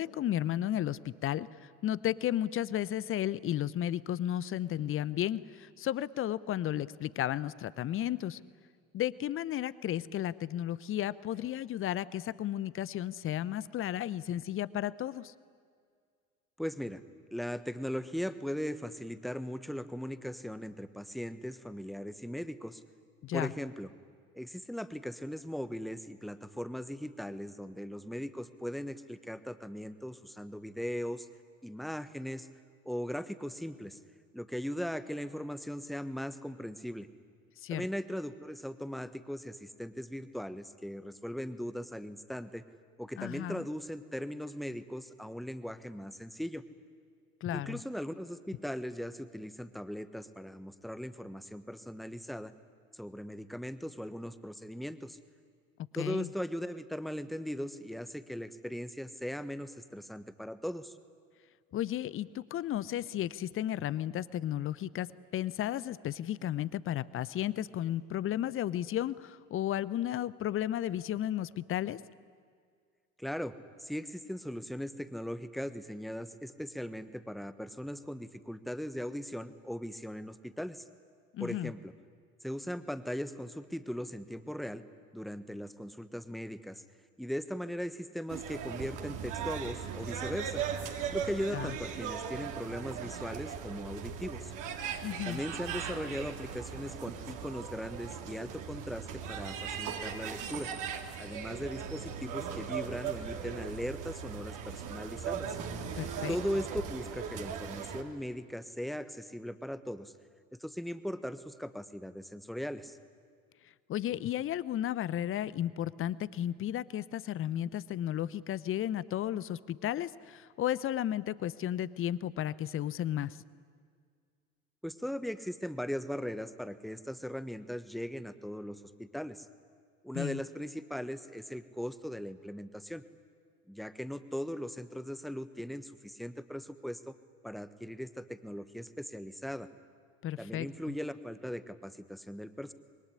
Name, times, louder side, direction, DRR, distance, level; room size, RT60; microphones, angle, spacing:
voice 1, 0.0-1.5 1.8-8.4 8.9-15.3 23.2-23.5 37.6-37.8 43.2-43.6 47.4-47.8 56.0-56.3 61.7-65.1 65.3-72.0 81.3-81.7 91.5-91.7 95.0-95.4 106.0-106.4 113.9-123.4 130.1-130.4 140.2-140.9, left 12 dB, 30° left, 18 dB, 0.8 m, -33 dB
voice 2, 16.6-17.0 17.3-22.8 23.3-23.9 24.3-31.3 31.6-32.5 32.8-34.0 34.3-37.1 37.7-42.6 43.0-46.6 47.5-52.5 52.9-55.2 55.9-61.0 73.2-80.8 81.4-81.9 82.4-84.8 85.1-86.8 87.2-90.6 91.1-94.5 95.2-100.7 101.2-105.6 106.3-110.1 110.6-113.0 124.8-129.5 130.0-133.0 133.7-137.1 137.4-139.7 140.4-142.7, equal, ahead, 12 dB, 1.3 m, -39 dB
sound 1, 88.3-108.0, right 7 dB, 45° right, 2.8 m, -39 dB
26.5 x 23.0 x 10.0 m, 2.1 s
figure-of-eight pair, 70°, 42 cm